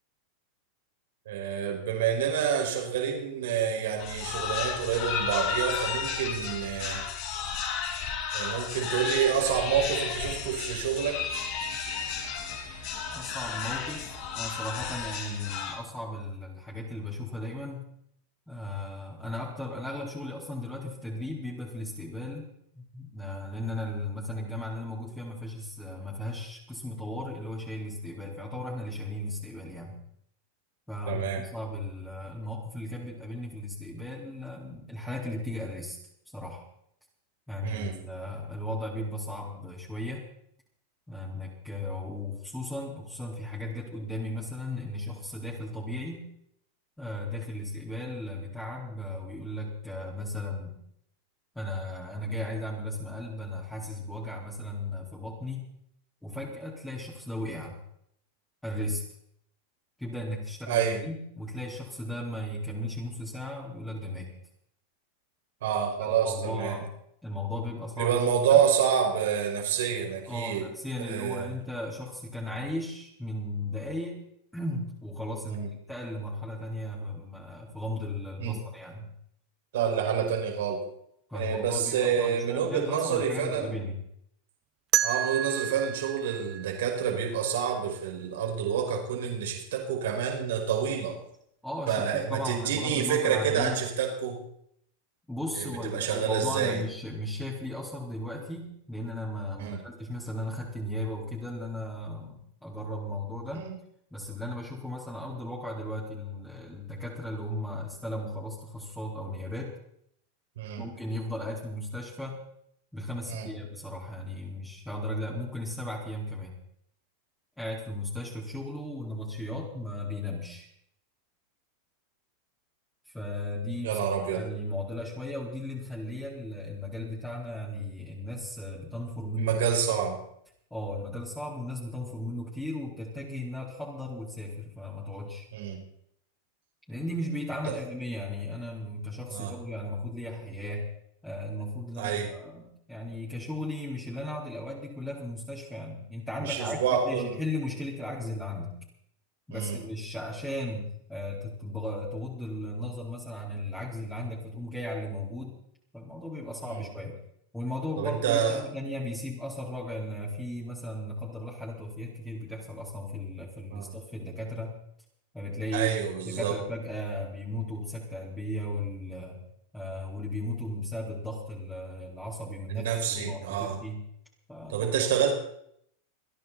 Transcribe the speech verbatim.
آه، بما اننا شغالين آه، يعني شغلانات قريبة من بعضيها، فممكن آه، آه، ممكن تقول لي ايه اصعب موقف انت شفته في شغلك؟ أصعب موقف، أنا صراحة يعني من أصعب الحاجات اللي بشوفها دايما. آه، أنا أكتر أنا أغلب شغلي أصلا دلوقتي في التدريب بيبقى في الاستقبال. آه، لأن أنا ال- مثلا الجامعة اللي أنا موجود فيها ما فيهاش اس- ما فيهاش قسم طوارئ اللي هو شايل الاستقبال، فيعتبر إحنا اللي شايلين الاستقبال يعني. فمن تمام. أصعب ال- المواقف اللي كانت بتقابلني في الاستقبال آه، الحالات اللي بتيجي أريست بصراحة. يعني مم. ال- الوضع بيبقى صعب شوية. انك وخصوصا خصوصا في حاجات جت قدامي، مثلا ان شخص داخل طبيعي، آه، داخل الاستقبال بتاعك ب- ويقول لك آه، مثلا انا انا جاي عايز اعمل رسم قلب، انا حاسس بوجع مثلا في بطني، وفجأة تلاقي الشخص ده وقع الريست. تبدأ انك تشتغل ايوه. عليه وتلاقي الشخص ده ما يكملش نص ساعة ويقول لك ده مات. اه، خلاص تمام. الموضوع الموضوع بيبقى بيبقى صعب الموضوع جدا. صعب آه، نفسيا اه اكيد. نفسيا، اللي هو آه. انت شخص كان عايش من دقايق وخلاص مم. انتقل لمرحلة تانية م- في غمض ال- مم. البصر يعني. ده لحالة تانية خالص. آه، فالموضوع بس بيبقى صعب آه، من شوية، ودي وجهة من أصعب نظري الحاجات اللي فعلا. بتقابلني. اه، من وجهة نظري فعلا شغل الدكاترة بيبقى صعب في الأرض الواقع، كون إن شفتاتكو كمان طويلة. اه الشفتات فما طبعا بغض تديني النظر فكرة عن كده عن ايه. شفتاتكو. بص، آه، هو بتبقى شغالة الموضوع انا ازاي؟ مش مش شايف ليه اثر دلوقتي، لان انا ما ما مم. دخلتش مثلا إن انا خدت نيابه وكده اللي انا اجرب الموضوع ده. مم. بس اللي انا بشوفه مثلا على ارض الواقع دلوقتي، ال- الدكاتره اللي هم استلموا خلاص تخصصات او نيابات مم. ممكن يفضل قاعد في المستشفى بخمس ست مم. ايام بصراحه، يعني مش هقدر، لا ممكن السبع ايام كمان قاعد في المستشفى في شغله والنبطشيات ما بينامش. فدي يا نهار بصراحة أبيض. يعني معضلة شوية، ودي اللي مخلية المجال بتاعنا يعني الناس بتنفر منه. المجال صعب. اه المجال صعب والناس بتنفر منه كتير وبتتجه انها تحضر وتسافر فما تقعدش، مم. لان دي مش بيئة عمل ط- آدمية. يعني انا كشخص اه. دولي يعني المفروض ليا حياة. آه، المفروض لما أي. يعني كشغلي مش اللي انا اقعد الاوقات دي كلها في المستشفى. يعني انت عندك مش عجز أسبوع ماشي، كله. حل مشكلة العجز اللي عندك، بس مم. مش عشان آه، تتبغ- تغض النظر مثلا عن العجز اللي عندك فتقوم جاي على اللي موجود. فالموضوع بيبقى صعب مم. شويه. والموضوع طب أنت. برضه ليه ناحيه تانيه بيسيب اثر راجع، ان في مثلا لا قدر الله حالات وفيات كتير بتحصل اصلا في ال في آه. الاستاف في الدكاتره. فبتلاقي أيوه الدكاتره بالظبط. فجاه بيموتوا بسكته قلبيه، وال آه، واللي بيموتوا بسبب الضغط ال- العصبي والنفسي اللي النفسي هو موجود اه. فيه. طب أنت فالموضوع اشتغلت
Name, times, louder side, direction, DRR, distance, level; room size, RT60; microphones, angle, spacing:
voice 1, 1.3-7.0 8.3-11.2 31.1-31.4 37.6-37.9 60.7-61.0 65.6-66.8 68.0-70.7 71.0-71.5 75.5-75.7 78.4-78.6 79.7-80.8 81.3-83.7 85.0-91.2 91.9-94.4 95.6-96.8 99.6-99.8 103.5-103.8 110.6-110.9 113.3-113.5 123.8-124.4 129.4-130.1 135.5-135.8 137.7-137.8 139.3-139.5 142.0-142.3 146.4-147.3 149.5-149.8 156.7-156.8 158.0-158.6 163.7-163.9 165.7-166.6 172.7-173.8 174.7-175.3, right 8 dB, 80° right, 2 dB, 5.5 m, -28 dB
sound 1, 4.0-15.7, left 6 dB, 55° left, 6.6 m, -33 dB
voice 2, 13.1-17.8 18.5-22.5 22.7-30.0 30.9-36.0 36.3-36.7 37.5-40.2 41.1-46.3 47.0-50.8 51.5-55.7 56.2-57.8 58.6-59.0 60.0-64.3 66.0-66.9 67.2-68.1 68.5-68.6 70.3-74.2 74.5-79.1 81.3-84.0 91.6-93.8 95.3-103.7 104.1-109.7 110.8-112.4 112.9-116.6 117.6-120.7 123.1-124.0 124.3-129.5 130.7-135.5 136.9-140.9 141.2-148.7 149.5-155.6 155.9-157.2 157.5-164.7 165.3-165.9 166.2-169.4 169.7-174.0 174.5-175.1, left 1 dB, 5° left, -6 dB, 4.3 m, -36 dB
sound 2, 84.9-87.8, right 11 dB, 35° right, 0.9 m, -31 dB
28.0 x 10.5 x 4.3 m, 0.71 s
supercardioid pair, 130°, 0 cm